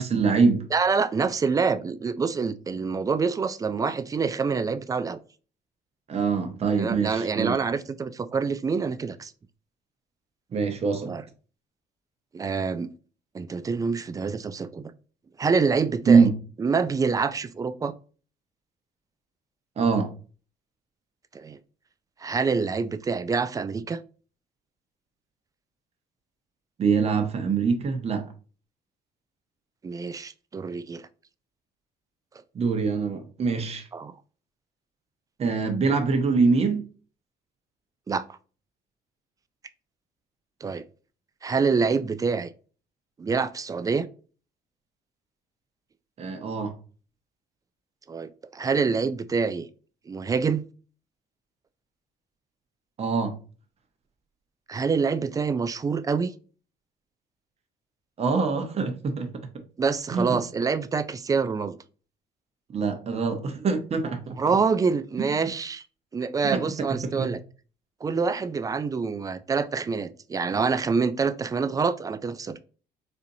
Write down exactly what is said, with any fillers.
نفس اللعيب. لا لا لا نفس اللاعب. بص الموضوع بيخلص لما واحد فينا يخمن اللعيب بتاعه الاول. اه طيب يعني, ماشي يعني لو انا عرفت انت بتفكر لي في مين انا كده اكسب. ماشي وصل. طيب آم... انت قلت لي انه مش في الدوريات الخمسه الكبرى. هل اللعيب بتاعي مم. ما بيلعبش في اوروبا؟ اه تمام. هل اللعيب بتاعي بيلعب في امريكا؟ بيلعب في امريكا؟ لا. ماشي دور الرجاله. دوري انا بقى. ماشي اه آه بيلعب برجله اليمين؟ لا. طيب هل اللعيب بتاعي بيلعب في السعوديه؟ اه آه. طيب هل اللعيب بتاعي مهاجم؟ اه هل اللعيب بتاعي مشهور قوي؟ اه بس خلاص اللعيب بتاعي كريستيانو رونالدو. لا غلط. راجل ماشي. ن- آه، بص انا نسيت اقول لك كل واحد بيبقى عنده ثلاث تخمينات، يعني لو انا خمنت ثلاث تخمينات غلط انا كده خسرت.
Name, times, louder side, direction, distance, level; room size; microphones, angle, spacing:
voice 1, 0.0-0.6 6.1-7.6 10.5-11.2 16.1-16.3 19.8-20.1 26.8-28.3 32.5-33.9 35.4-36.8 46.2-46.8 53.0-53.4 58.2-59.3 60.1-60.4 62.7-64.4 65.2-65.3 66.4-66.6 67.0-67.3, right 5 dB, 40° right, 0.9 m, -24 dB
voice 2, 0.7-5.2 6.8-9.3 11.1-11.2 12.3-12.9 13.3-14.9 15.4-16.3 16.6-17.9 21.3-21.6 22.2-24.0 29.8-31.0 33.9-34.1 38.1-38.2 40.6-40.8 41.4-42.5 43.2-44.1 48.1-49.7 50.1-50.6 54.7-56.3 59.8-61.8 64.4-65.8 66.1-67.4 68.0-72.6, right 5 dB, 20° right, 0.3 m, -26 dB
4.3 x 2.6 x 2.7 m
cardioid pair, 110°, 17 cm